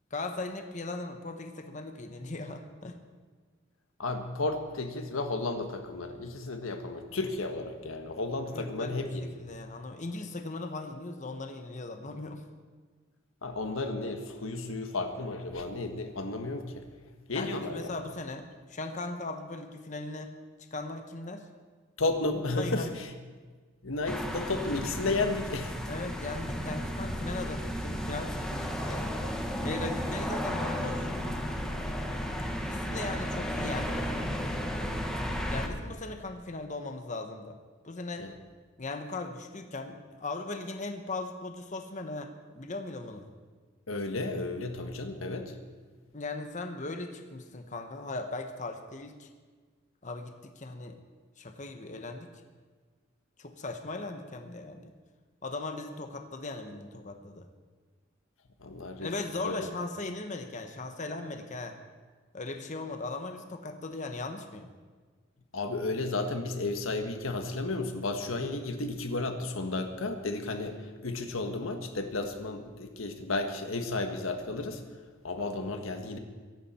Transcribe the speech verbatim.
Galatasaray ne mı? Portekiz takımlarını mı yeniliyor? Abi Portekiz ve Hollanda takımları ikisini de yapamıyor. Türkiye olarak yani. Hollanda takımları hep şekilde yani. Anlamıyorum. İngiliz takımları falan yeniyoruz da onları yeniliyoruz, anlamıyorum. Ha, onların ne? Suyu suyu farklı mı acaba? Ne? Anlamıyorum ki. Yeniyorlar. Yani mesela bu sene şu an kanka Avrupa Ligi finaline çıkanlar kimler? Tottenham. United'da Tottenham ikisini de yendi. Evet yani kendi final adı. Yani bir rakibine gidiyor. İkisi de yani çok iyi yani. Yani bizim bu sene kanka finalde olmamız lazımdı. Bu sene yani bu kadar güçlüyken Avrupa Ligi'nin en pahalı futbolcusu Osimhen ha. Biliyor muydun bunu? Öyle öyle tabii canım, evet. Yani sen böyle çıkmışsın kanka. Ha, belki tarihte ilk. Abi gittik yani şaka gibi elendik. Çok saçma elendik hem de yani. Adamlar bizi tokatladı yani, bizi tokatladı. Allah rezil. Evet zorla şansa yenilmedik yani, şansa elenmedik ha. Öyle bir şey olmadı. Adamlar bizi tokatladı yani, yanlış mıyım? Abi öyle zaten, biz ev sahibiyken hatırlamıyor musun? Batshuayi girdi, iki gol attı son dakika. Dedik hani üç üç oldu maç. Deplasman geçti. Belki şey, ev sahibiyiz artık alırız. Ama adamlar geldi yine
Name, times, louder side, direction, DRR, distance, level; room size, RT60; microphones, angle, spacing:
voice 1, 0.1-3.0 8.5-12.4 17.3-20.3 20.7-21.5 22.6-22.9 25.9-29.2 29.6-31.1 32.6-34.4 35.3-37.6 37.8-38.3 38.8-43.3 46.1-49.3 50.0-51.0 51.4-52.3 53.4-54.9 55.4-57.5 59.0-61.8 62.3-64.7, left 2 dB, 40° left, 5 dB, 1.1 m, -38 dB
voice 2, 4.0-9.2 13.4-16.8 17.3-17.9 22.0-23.1 23.8-25.7 38.2-38.3 43.9-45.5 58.6-59.1 59.4-59.6 65.5-74.8 75.2-76.2, left 2 dB, 90° left, 6 dB, 1.5 m, -33 dB
sound 1, 24.1-35.7, equal, 5° left, 1.4 m, -33 dB
23.0 x 11.0 x 4.4 m, 1.4 s
head